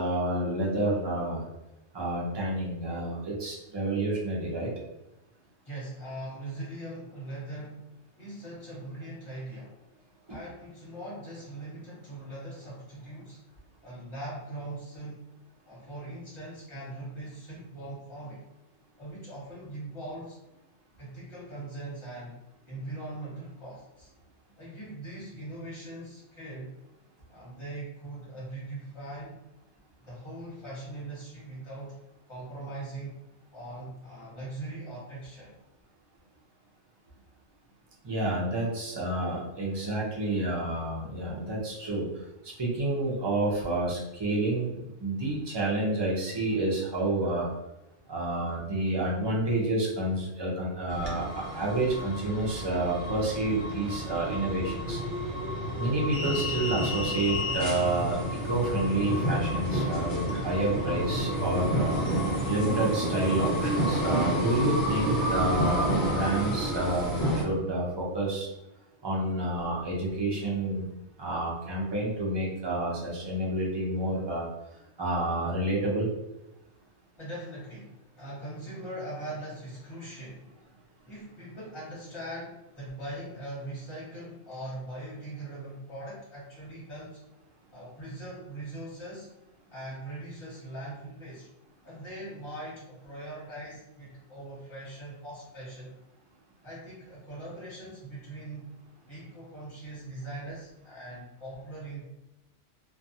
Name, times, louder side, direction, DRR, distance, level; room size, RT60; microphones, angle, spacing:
voice 1, 0.0-1.4 1.9-4.7 38.0-42.1 42.6-47.5 48.1-55.0 55.8-62.0 62.5-68.5 69.0-70.8 71.2-74.5 75.0-76.1, right 2 dB, 30° right, -4 dB, 0.5 m, -29 dB
voice 2, 5.6-7.9 8.2-9.8 10.3-13.4 13.8-15.2 15.6-18.4 19.0-20.4 21.0-22.4 22.7-24.1 24.6-26.7 27.3-29.3 30.0-32.0 32.3-33.2 33.5-35.5 77.2-80.5 81.0-87.2 87.7-89.3 89.7-91.5 91.8-95.9 96.6-98.7 99.1-102.1, right 1 dB, 25° left, -8 dB, 1.2 m, -41 dB
sound 1, 50.9-67.4, equal, 45° left, 0.8 m, -30 dB
2.4 x 2.4 x 2.7 m, 0.94 s
omnidirectional pair, 1.3 m